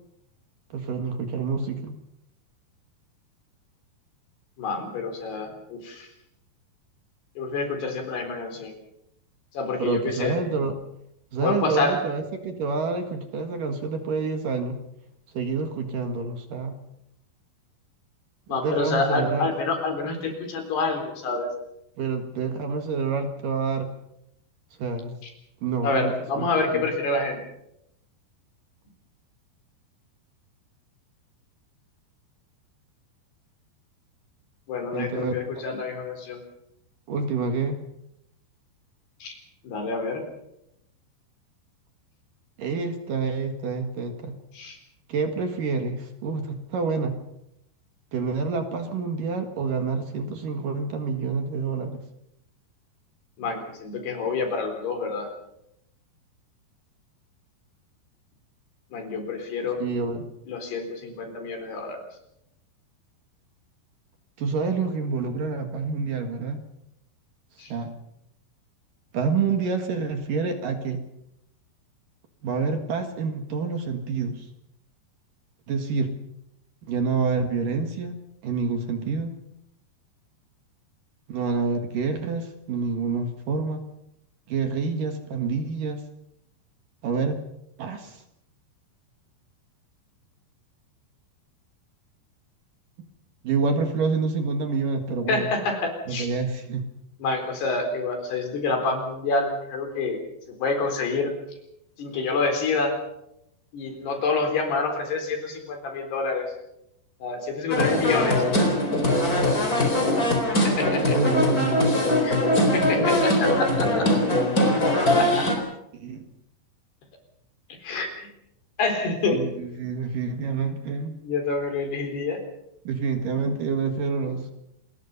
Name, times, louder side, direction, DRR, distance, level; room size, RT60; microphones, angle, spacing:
voice 1, 0.7-1.9 9.8-10.7 11.3-14.8 15.3-16.8 18.5-19.5 22.0-23.9 24.8-25.1 25.6-26.8 34.9-35.3 37.1-37.8 42.6-44.4 45.1-47.2 48.1-52.0 59.8-60.3 64.4-66.6 67.7-67.9 69.1-71.0 72.4-74.5 75.7-76.1 76.9-78.1 78.4-79.4 81.3-83.8 84.5-86.0 87.0-87.4 87.8-88.2 93.4-95.5 96.1-96.8 111.0-112.0 115.9-116.3 119.3-121.2 122.8-124.5, right 4 dB, 60° right, 6 dB, 3.1 m, -28 dB
voice 2, 4.6-6.1 7.4-8.7 9.5-10.4 11.4-12.0 18.5-21.5 25.8-27.4 34.7-36.4 39.2-39.4 39.6-40.3 44.5-44.8 53.4-55.3 58.9-59.8 60.5-62.0 67.6-67.7 95.3-96.3 97.2-100.2 100.5-101.3 102.0-103.0 103.7-106.5 107.2-108.8 110.5-111.2 112.2-114.0 115.2-115.5 117.8-118.3 118.8-119.5 121.2-122.4, left 3 dB, 65° left, 5 dB, 6.0 m, -27 dB
sound 1, 107.7-115.5, left 1 dB, 20° left, 4.3 m, -21 dB
28.5 x 21.0 x 5.6 m, 0.81 s
omnidirectional pair, 5.0 m